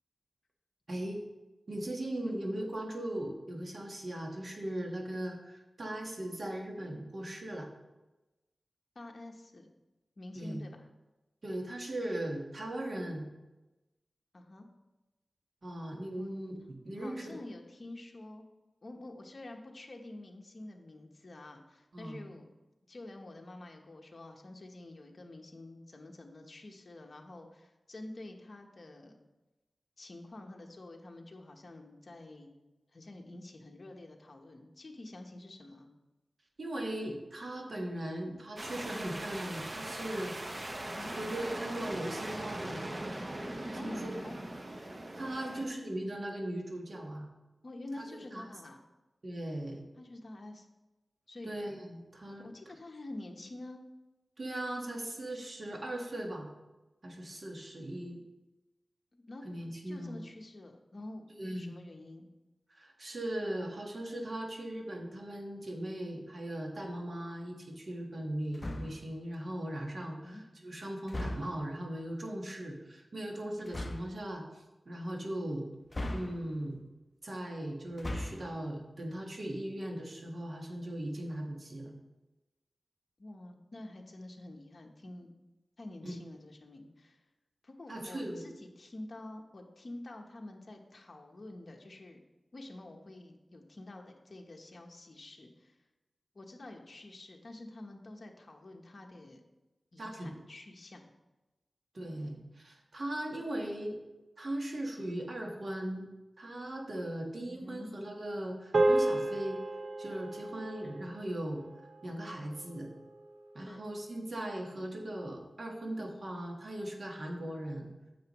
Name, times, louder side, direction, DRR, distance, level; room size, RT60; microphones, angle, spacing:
voice 1, 0.9-1.2 1.7-7.7 10.3-10.6 11.4-13.2 15.6-17.4 21.9-22.2 36.6-40.7 41.1-43.0 43.8-44.2 45.2-47.3 48.1-48.5 49.2-49.8 51.4-52.5 54.4-56.5 57.0-58.2 59.4-60.2 61.4-61.7 62.7-75.7 76.1-76.8 77.2-81.9 86.0-86.2 87.9-88.4 100.0-100.3 101.9-104.0 104.4-106.1 106.4-109.6 110.0-111.6 112.0-112.9 113.5-117.9, right 1 dB, 50° right, 1 dB, 1.4 m, -39 dB
voice 2, 8.9-9.7 10.2-10.9 14.3-14.7 16.2-16.3 17.0-18.5 18.8-22.5 22.9-29.2 30.0-32.5 32.9-35.9 40.8-41.1 43.8-44.4 45.4-45.6 47.6-48.8 50.0-50.7 51.3-51.5 52.4-53.8 59.1-59.4 59.9-61.2 61.6-62.3 70.2-70.4 83.2-85.3 85.8-87.2 87.6-92.2 92.5-95.8 96.3-99.4 99.9-101.0 107.5-107.9 113.7-113.8, left 2 dB, 50° left, 2 dB, 1.0 m, -48 dB
sound 1, 38.6-45.7, right 1 dB, 35° right, 0.7 m, -40 dB
sound 2, 68.5-69.1 71.1-71.7 73.6-74.2 75.9-76.7 77.9-78.6, left 1 dB, 30° left, 0.6 m, -38 dB
sound 3, 108.7-113.3, right 2 dB, 90° right, 0.5 m, -32 dB
9.4 x 7.0 x 3.1 m, 1.1 s
wide cardioid pair, 100°, 0 cm